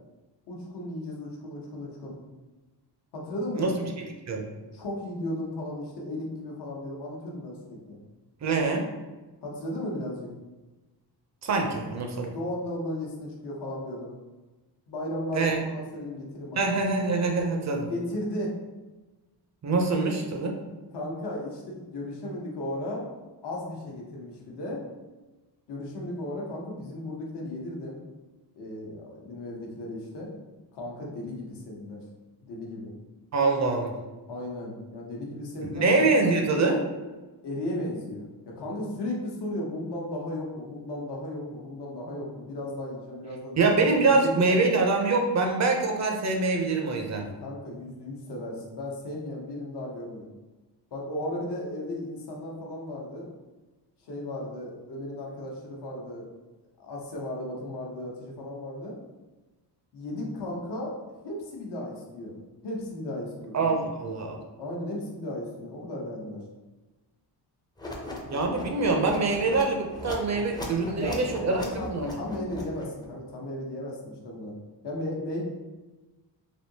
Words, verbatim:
Uçkun yiyeceğiz, uçkun, uçkun, uçkun. Hatırladın mı? Nasıl bir şeydi ki? Çok iyi diyordum falan işte, elik gibi falan diyordum. Anlatıyordum ben sürekli. Ve? Hatırladın mı birazcık? Sanki. Anlatalım. Doğu Anadolu bölgesinde çıkıyor falan diyordum. Bayramlar evet. Falan söyleyeyim getirim. Getirdi. Nasılmış tadı? Kanka işte görüşemedik o ara. Az bir şey getirmiş bir de. Görüşemedik o ara kanka, bizim buradakileri yedirdim. Ee, benim evdekileri işte. Kanka deli gibi sevdiler. Deli gibi. Allah Allah. Aynen. Ya deli gibi sevdiler. Neye benziyor tadı? Eriye benziyor. Ya kanka sürekli soruyor, bundan daha yok mu? Bundan daha yok mu? Bundan daha yok mu? Biraz daha yiyeceğim. Biraz daha ya benim birazcık meyveyle aram yok. Ben belki o kadar sevmeyebilirim o yüzden. Kanka yüzde yüz seversin. Ben sevmeyen birini daha görmedim. Bak o ara bir de evde insanlar falan vardı. Şey vardı, Ömer'in arkadaşları vardı. Asya vardı, Batın vardı, Hatice falan vardı. Yedik kanka, hepsi bir daha istiyor. Hepsi bir daha istiyor. Allah Allah. Aynen, hepsi bir daha istiyor. O kadar beğendiler. Yani bilmiyorum, ben meyvelerle bu tarz meyve ürünleriyle çok alakalı. Tam meyve diyemezsin kanka, tam meyve diyemezsin işte bunları. Ya meyve,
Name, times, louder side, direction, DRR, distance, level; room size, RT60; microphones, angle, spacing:
voice 1, 0.5-2.1 3.1-3.7 4.7-8.0 9.4-10.3 12.2-14.1 14.9-16.9 17.9-18.5 20.9-23.1 23.4-24.8 25.7-28.0 28.6-30.3 30.7-32.0 32.4-32.9 34.3-35.9 36.2-36.3 37.4-43.7 44.1-44.6 47.4-50.3 50.9-53.3 54.0-56.3 56.8-58.9 59.9-62.3 62.6-63.9 64.6-66.4 71.0-71.2 71.5-74.5 74.8-75.4, left 1 dB, 70° left, -2 dB, 0.9 m, -35 dB
voice 2, 8.4-8.9 11.4-12.3 15.3-15.6 16.6-17.9 19.6-20.6 33.3-33.9 35.7-36.8 43.6-47.3 63.5-64.4 68.3-72.1, right 3 dB, 40° right, 3 dB, 0.5 m, -24 dB
sound 1, 67.8-73.0, left 1 dB, 10° left, 0.5 m, -38 dB
3.4 x 2.7 x 2.7 m, 1.2 s
wide cardioid pair, 125°, 42 cm